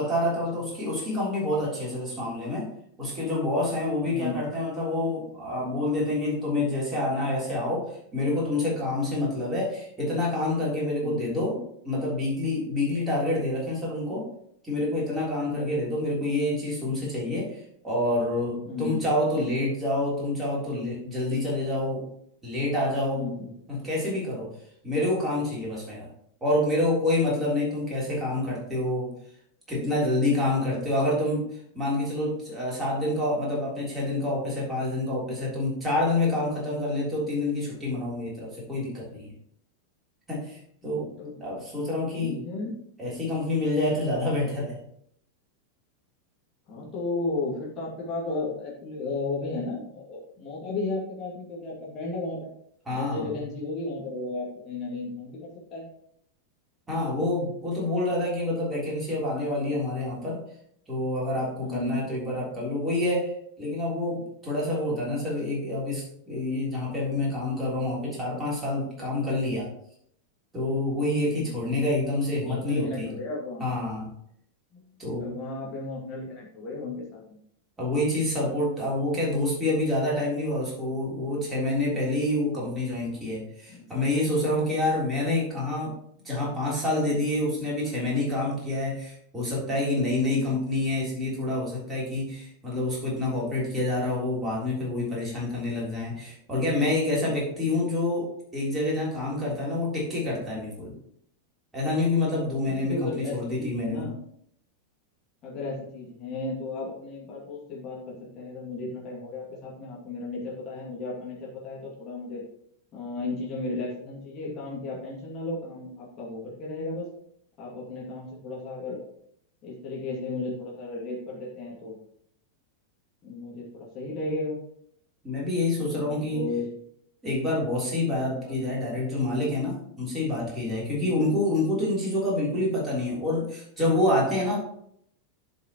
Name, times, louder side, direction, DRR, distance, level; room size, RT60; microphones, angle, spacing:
voice 1, 0.0-2.7 3.0-11.6 11.8-14.3 14.6-22.0 22.4-23.3 23.7-24.5 24.8-26.1 26.4-29.1 29.7-39.3 40.3-41.1 41.4-42.4 43.0-44.8 52.9-53.3 56.9-60.4 60.9-69.7 70.5-73.1 73.6-74.1 75.0-75.4 77.8-86.0 86.2-101.0 101.7-104.0 125.2-126.5 127.2-134.6, left 2 dB, 15° right, -5 dB, 3.6 m, -27 dB
voice 2, 4.0-4.4 11.0-11.2 15.6-15.7 18.7-19.0 23.1-23.5 40.8-41.3 42.2-42.8 46.7-52.5 52.9-55.9 61.6-62.1 71.5-71.7 72.4-73.7 74.7-74.8 75.2-77.4 83.7-83.9 90.2-90.5 102.7-104.2 105.4-112.4 112.9-117.1 117.6-119.0 119.6-121.9 123.2-124.6 125.9-126.7 128.2-128.5 128.9-129.3 131.0-131.2, left 3 dB, 35° left, -4 dB, 2.4 m, -34 dB
11.0 x 5.5 x 3.1 m, 0.71 s
figure-of-eight pair, 90°, 0 cm